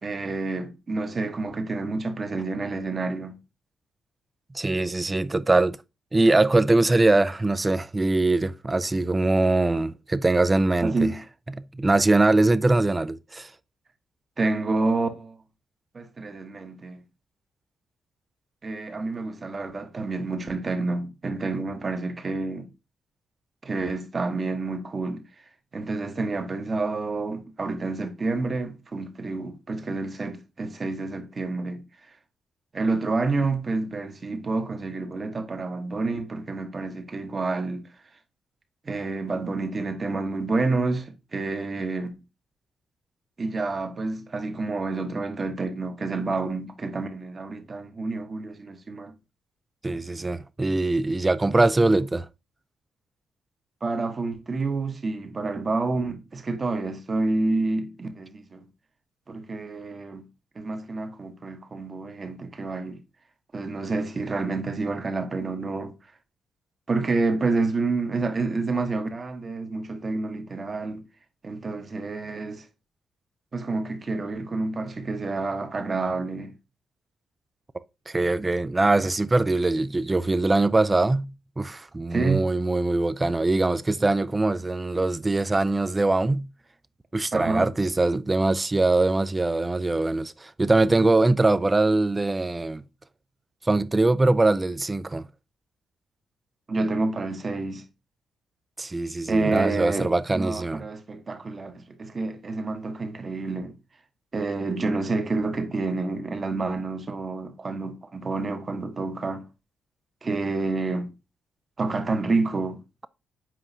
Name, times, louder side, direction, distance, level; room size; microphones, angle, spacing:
voice 1, 0.0-3.4 10.8-11.2 14.4-15.4 15.9-17.0 18.6-22.7 23.6-25.2 25.7-31.8 32.7-37.9 38.8-42.1 43.4-49.1 53.8-58.6 59.3-60.2 60.5-63.0 63.5-65.9 66.9-71.1 71.4-72.6 73.5-76.5 82.1-82.5 87.3-87.7 96.7-97.8 99.2-100.1 100.3-103.7 104.3-109.4 110.2-111.1 111.8-112.8, right 3 dB, 40° right, 1.1 m, -28 dB
voice 2, 4.5-5.8 6.1-11.1 11.7-13.5 49.8-52.3 78.1-81.3 81.6-86.5 87.1-92.8 93.6-95.2 98.8-100.8, right 2 dB, 25° right, 0.5 m, -22 dB
7.6 x 4.8 x 2.7 m
hypercardioid pair, 45°, 0 cm